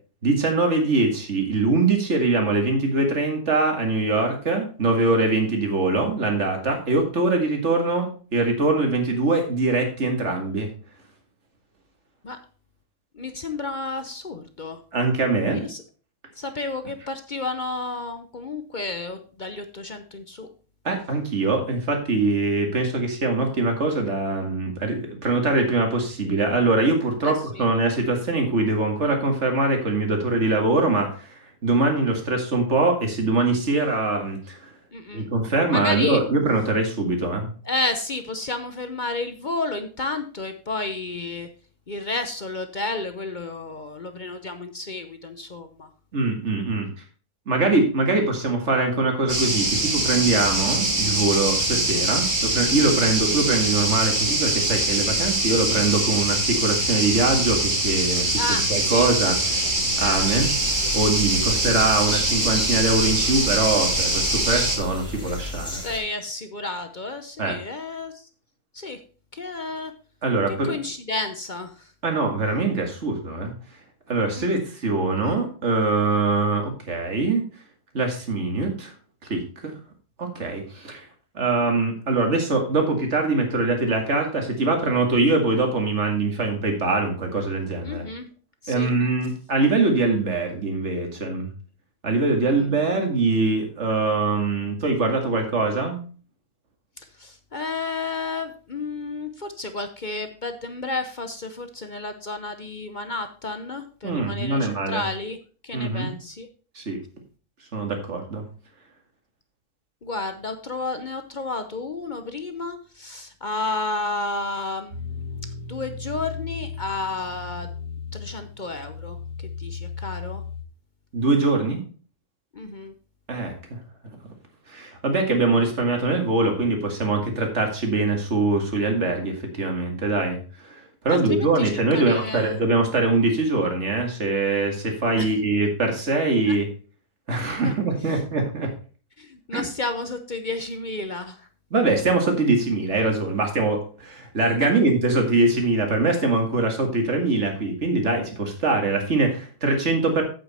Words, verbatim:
diciannove e dieci l'undici arriviamo alle ventidue e trenta a New York, nove ore e venti di volo l'andata e otto ore di ritorno, il ritorno il ventidue diretti entrambi. Ma mi sembra assurdo. Anche a Io me. s- sapevo che partivano comunque o- dagli ottocento in su. Eh, anch'io, infatti penso che sia un'ottima cosa da mm, ri- prenotare il prima possibile. Allora, io Eh purtroppo sono sì. nella situazione in cui devo ancora confermare col mio datore di lavoro, ma domani lo stresso un po' e se domani sera mm, mi Mm-mm. conferma, io, Magari, io prenoterei subito, eh. eh sì, possiamo fermare il volo intanto e poi il resto, l'hotel, quello lo prenotiamo in seguito, insomma. Mm, mm, mm. Magari, magari possiamo fare anche una cosa così, che tipo prendiamo il volo stasera, lo pre- io lo prendo, tu lo prendi normale così perché sai che le vacanze io lo prendo con un'assicurazione di viaggio che se succede Ah, sì, qualcosa, amen, o di, mi costerà una cinquantina di euro in più, però cioè, questo prezzo non si può lasciare. sei assicurato, eh sì, Eh, eh, sì, che, allora, che per- coincidenza. ah no, veramente assurdo, eh. Allora, Mm. seleziono, eh, ok, last minute, click, ok. Ehm, allora, adesso dopo più tardi metterò i dati della carta, se ti va prenoto io e poi dopo mi mandi, mi fai un PayPal o qualcosa del genere. Mhm, sì. Ehm, a livello di alberghi invece, a livello di Mm. alberghi, ehm, tu hai guardato qualcosa? Eh, mm, forse qualche bed and breakfast, forse nella zona di Manhattan, per Mm, rimanere non è male. centrali, che ne Mhm. pensi? Sì, sono d'accordo. Guarda, ho trova- ne ho trovato uno prima a due giorni a trecento euro. Che dici, è caro? Due giorni? Mhm. Eh, che- Vabbè che abbiamo risparmiato nel volo, quindi possiamo anche trattarci bene su- sugli alberghi, effettivamente, dai. Però due Altrimenti giorni, cioè noi dobbiamo stare, cercare... dobbiamo stare undici giorni, eh? Se, se fai per sei... Non stiamo sotto i diecimila. Vabbè, stiamo sotto i diecimila, hai ragione, ma stiamo largamente sotto i diecimila, per me stiamo ancora sotto i tremila qui, quindi dai, ci può stare, alla fine trecento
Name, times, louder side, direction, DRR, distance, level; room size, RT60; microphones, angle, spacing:
voice 1, 0.2-10.7 14.9-15.7 20.8-34.6 35.1-37.5 46.1-46.9 47.5-58.3 58.7-59.6 60.0-60.5 60.9-65.8 67.4-67.6 70.2-70.7 72.0-73.5 74.1-77.5 77.9-78.9 79.3-79.7 80.2-81.0 81.3-88.0 88.7-91.5 92.0-96.0 104.0-105.0 105.7-106.1 106.8-107.0 107.7-108.4 121.1-121.8 123.3-123.8 124.7-130.4 130.6-130.7 131.0-136.7 137.3-138.7 139.5-139.6 141.7-150.2, right 3 dB, 50° right, 3 dB, 2.3 m, -23 dB
voice 2, 13.1-14.8 15.5-15.8 16.4-20.5 27.2-27.6 34.9-35.3 35.7-36.2 37.6-41.5 41.9-45.9 58.4-59.1 59.5-59.7 60.0-60.2 65.8-68.3 68.7-69.0 69.3-69.9 70.5-71.9 74.3-74.5 87.8-88.3 88.6-88.9 92.4-92.8 97.0-105.4 105.6-106.5 110.0-115.2 115.7-117.7 118.1-119.2 119.6-120.4 122.5-122.9 131.1-132.6 135.2-135.3 136.5-136.6 137.6-138.2 139.2-141.5 144.6-144.7, left 3 dB, 40° left, 7 dB, 0.7 m, -31 dB
sound 1, 49.3-64.8, right 2 dB, 30° right, 2.1 m, -23 dB
sound 2, 60.2-66.0, left 1 dB, 5° left, 2.9 m, -34 dB
sound 3, 114.9-120.6, left 5 dB, 75° right, 1.8 m, -35 dB
8.3 x 8.3 x 4.3 m, 0.39 s
omnidirectional pair, 1.6 m